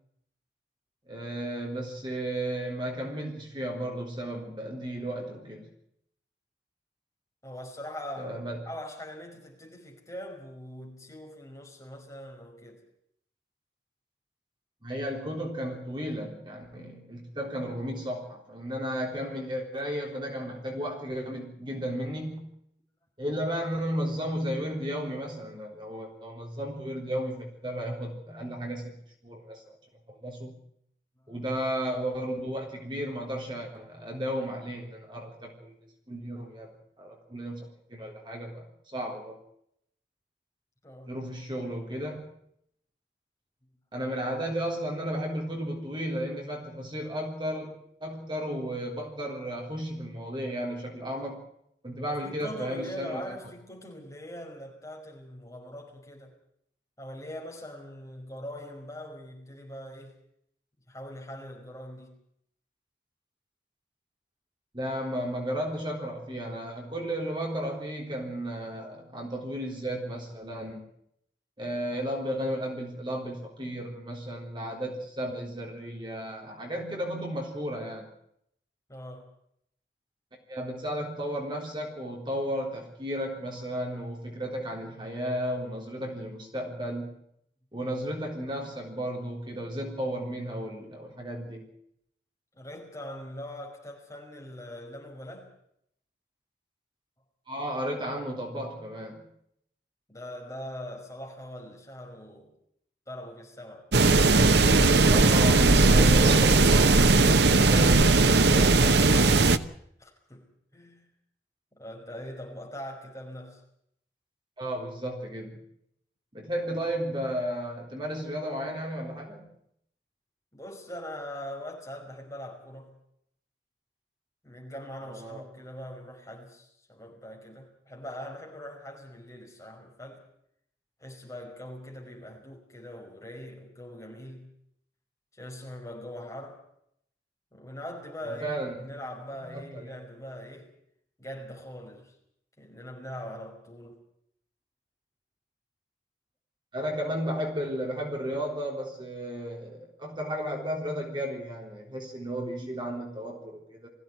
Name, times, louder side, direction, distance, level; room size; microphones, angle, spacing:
voice 1, 1.1-5.7 8.2-8.6 14.8-22.5 23.2-28.9 29.2-29.8 30.1-30.6 31.3-35.8 36.1-36.7 37.0-37.7 37.9-39.4 41.1-42.2 43.9-51.4 51.8-53.2 64.7-70.8 71.6-78.1 80.5-87.1 87.7-91.7 97.5-99.3 105.0-109.3 114.6-115.5 116.3-119.5 125.1-125.4 138.2-138.7 139.4-140.0 146.7-153.9, equal, 25° right, 3.7 m, -34 dB
voice 2, 7.4-8.4 8.7-12.8 31.2-31.4 40.8-41.2 52.0-56.3 57.0-60.1 60.9-62.1 78.9-79.3 92.5-95.5 100.1-102.5 103.1-103.9 110.0-110.5 110.7-111.1 111.7-113.6 120.5-123.0 124.4-130.3 131.0-134.5 135.3-136.6 137.5-140.7 141.2-142.1 142.6-144.0, equal, 15° left, 5.3 m, -42 dB
sound 1, 103.9-109.6, right 3 dB, 65° right, 1.0 m, -19 dB
21.5 x 15.5 x 9.2 m
head